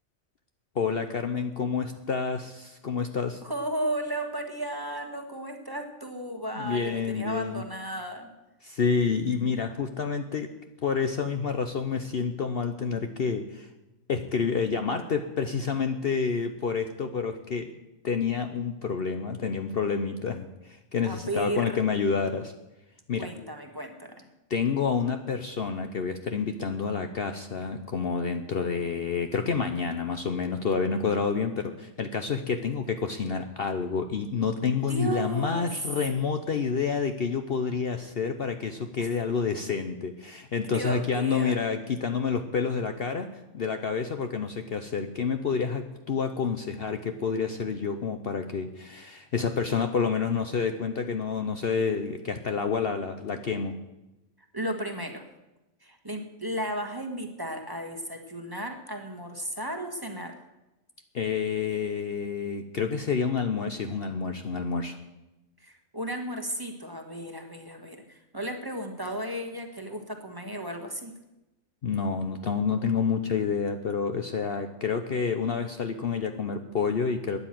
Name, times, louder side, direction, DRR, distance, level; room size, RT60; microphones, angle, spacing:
voice 1, 0.7-3.4 6.5-7.6 8.6-10.5 10.8-13.7 14.1-17.7 18.0-22.5 23.1-23.3 24.5-43.3 43.5-53.7 61.1-65.0 71.8-77.4, left 5 dB, 50° left, 7 dB, 0.9 m, -28 dB
voice 2, 3.4-8.3 21.0-21.8 23.2-24.3 34.8-35.7 39.0-39.1 40.7-41.6 54.5-55.3 55.8-60.4 65.6-71.1, right 1 dB, 15° right, 3 dB, 1.5 m, -34 dB
13.0 x 9.9 x 7.6 m, 0.98 s
omnidirectional pair, 1.4 m